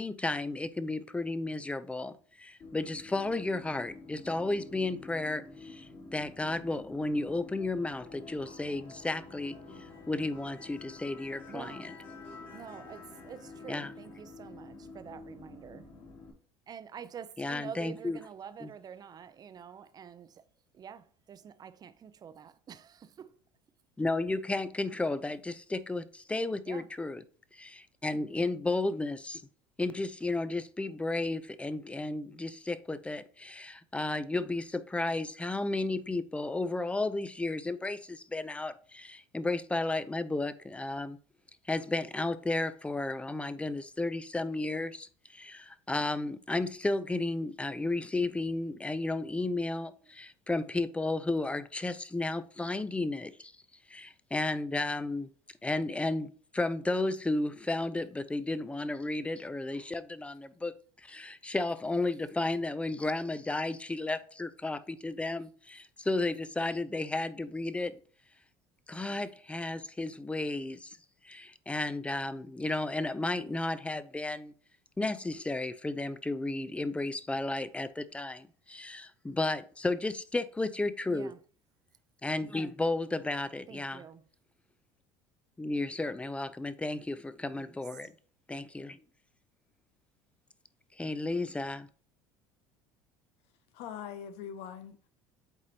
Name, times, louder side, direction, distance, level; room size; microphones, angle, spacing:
voice 1, 0.0-9.6 10.1-11.9 13.7-13.9 17.4-18.2 18.6-18.7 24.0-27.2 27.5-29.4 29.8-41.2 41.7-53.5 53.9-55.3 55.6-60.7 61.0-68.0 68.9-71.0 71.2-74.5 75.0-81.3 82.2-84.0 85.6-88.1 88.5-89.0 91.0-91.9, left 2 dB, 10° left, 0.5 m, -33 dB
sound 1, 2.6-16.3, left 3 dB, 50° left, 3.1 m, -49 dB
voice 2, 11.5-11.9 12.5-15.9 16.7-20.4 20.7-23.3 24.0-24.1 26.7-26.9 59.7-59.9 81.1-81.4 83.7-84.2 87.6-87.7, right 8 dB, 35° right, 0.6 m, -47 dB
voice 3, 93.7-95.1, left 8 dB, 70° left, 0.6 m, -42 dB
7.9 x 4.1 x 2.8 m
supercardioid pair, 85°, 11 cm